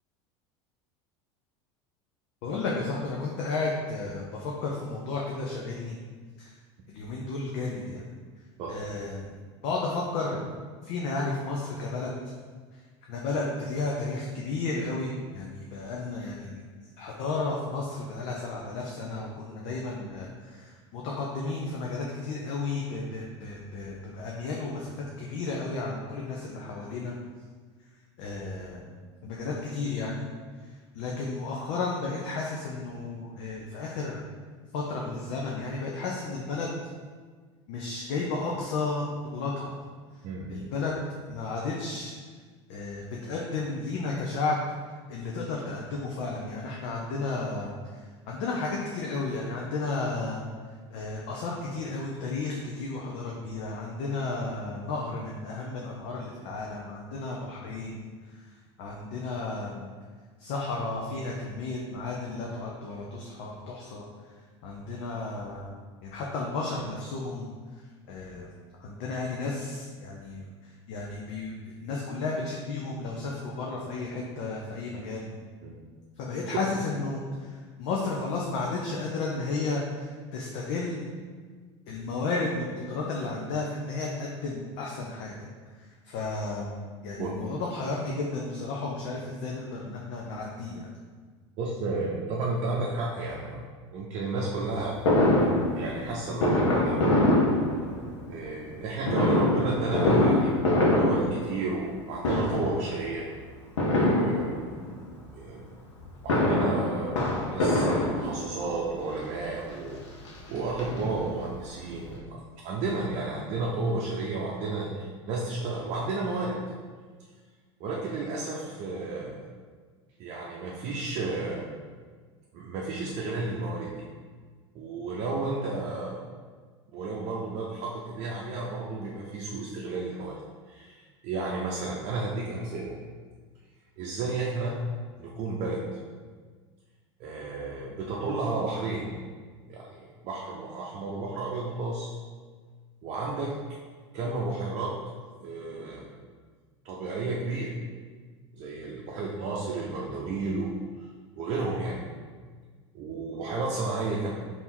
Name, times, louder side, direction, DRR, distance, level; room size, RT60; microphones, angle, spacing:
voice 1, 2.4-6.0 6.4-6.5 6.9-8.1 8.7-9.3 9.6-10.4 10.8-12.1 13.1-16.6 17.0-27.1 28.2-28.9 29.2-30.3 30.9-34.2 34.7-36.7 37.7-39.1 39.3-39.8 40.5-40.9 41.3-42.1 42.7-44.6 45.1-48.0 48.3-50.5 50.9-58.0 58.8-59.9 60.4-64.1 64.6-65.7 66.0-67.5 68.1-68.5 68.8-70.5 70.9-71.5 71.8-75.3 76.3-81.0 81.9-85.3 85.8-90.9, left 3 dB, 60° left, -2 dB, 0.6 m, -33 dB
voice 2, 40.2-40.6 75.6-75.8 87.2-87.3 91.6-95.0 95.7-97.2 98.3-100.7 100.9-103.2 103.9-104.9 105.3-105.6 106.2-110.0 110.5-116.6 117.8-119.4 120.2-121.6 122.5-124.1 124.7-126.2 126.9-130.4 130.7-132.9 134.0-134.8 135.2-135.8 137.2-139.1 139.7-142.1 143.0-143.6 144.1-145.0 145.4-146.1 146.8-147.7 148.5-150.7 151.4-152.0 152.9-154.3, right 3 dB, 55° right, -2 dB, 0.6 m, -32 dB
Fireworks, 95.1-98.2 99.0-101.9 102.2-102.8 103.8-104.9 106.0-108.7 109.4-109.5 109.8-109.9 110.2-111.5 111.8-111.9 112.1-112.2, left 1 dB, 85° left, 0.9 m, -24 dB
3.5 x 2.8 x 4.4 m, 1.5 s
hypercardioid pair, 90°, 15 cm